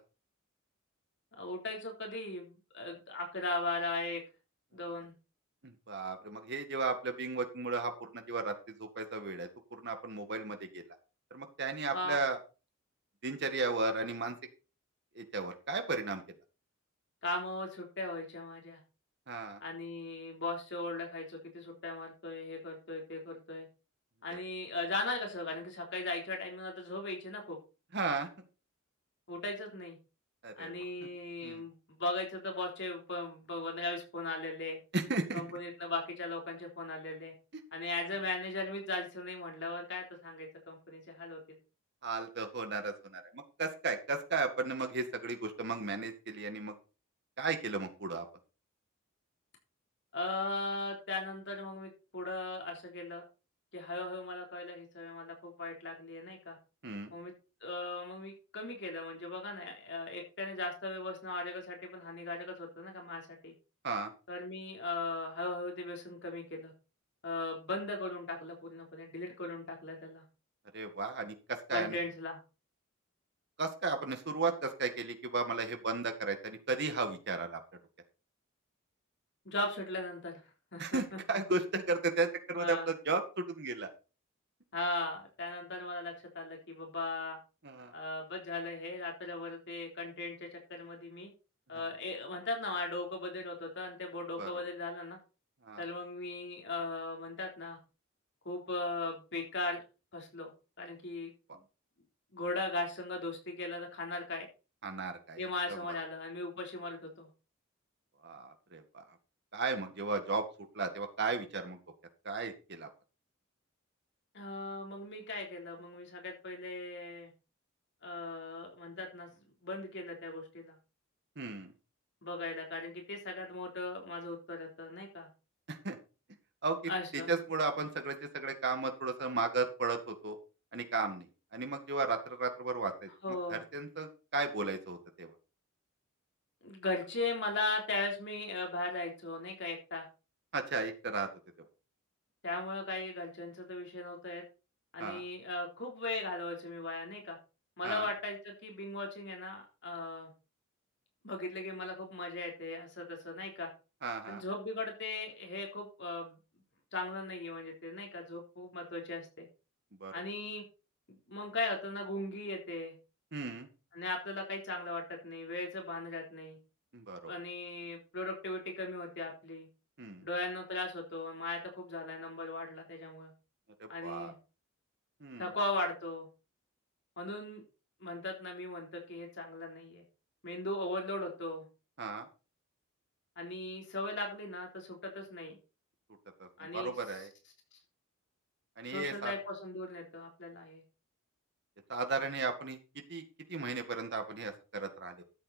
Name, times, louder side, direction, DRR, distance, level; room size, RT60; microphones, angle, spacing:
voice 1, 1.4-4.2 4.7-5.1 11.9-12.2 17.2-18.8 19.6-23.7 24.2-27.6 29.3-30.0 30.6-34.8 35.3-37.3 37.7-41.4 50.1-53.2 53.7-56.6 57.1-57.3 57.6-63.5 64.3-66.7 67.2-70.2 71.7-72.4 79.5-80.4 80.7-81.2 82.5-82.9 84.7-87.4 87.9-91.3 91.7-95.2 95.8-97.8 98.5-99.8 100.1-100.5 100.8-101.6 102.3-104.5 105.4-107.3 114.3-117.3 118.0-119.3 119.6-120.7 122.2-125.3 126.9-127.3 133.2-133.6 136.6-140.1 142.4-144.4 144.9-147.4 147.8-150.3 151.2-153.7 154.3-156.3 156.9-159.5 160.1-160.6 161.1-162.9 163.9-166.6 167.3-169.7 170.2-173.3 173.9-174.3 175.4-176.3 177.2-177.6 178.0-180.0 180.4-181.7 183.4-185.6 186.6-187.2 188.8-190.8, left 2 dB, 60° left, 1 dB, 3.7 m, -38 dB
voice 2, 5.6-10.8 11.3-12.4 13.2-14.4 15.2-16.2 19.3-19.6 24.3-24.4 27.9-28.3 30.4-30.8 31.4-31.6 34.9-35.4 42.0-46.8 47.4-48.3 56.8-57.1 63.8-64.1 70.7-72.0 73.6-77.6 80.8-83.9 87.6-87.9 91.8-91.9 94.4-94.6 95.6-95.8 104.8-105.8 108.2-109.0 109.5-110.4 110.7-111.8 112.2-112.9 121.4-121.7 125.7-126.0 126.6-126.8 127.1-130.4 130.7-133.1 133.5-135.3 140.5-141.3 141.6-141.7 145.0-145.2 147.8-148.1 154.0-154.4 160.0-160.1 163.3-163.7 166.9-167.2 170.0-170.3 173.8-174.3 175.2-175.5 182.0-182.3 186.4-187.3 188.8-189.3 191.9-192.8 193.1-193.2 193.5-195.2, right 3 dB, 55° right, 7 dB, 2.0 m, -35 dB
13.0 x 8.0 x 4.3 m, 0.32 s
head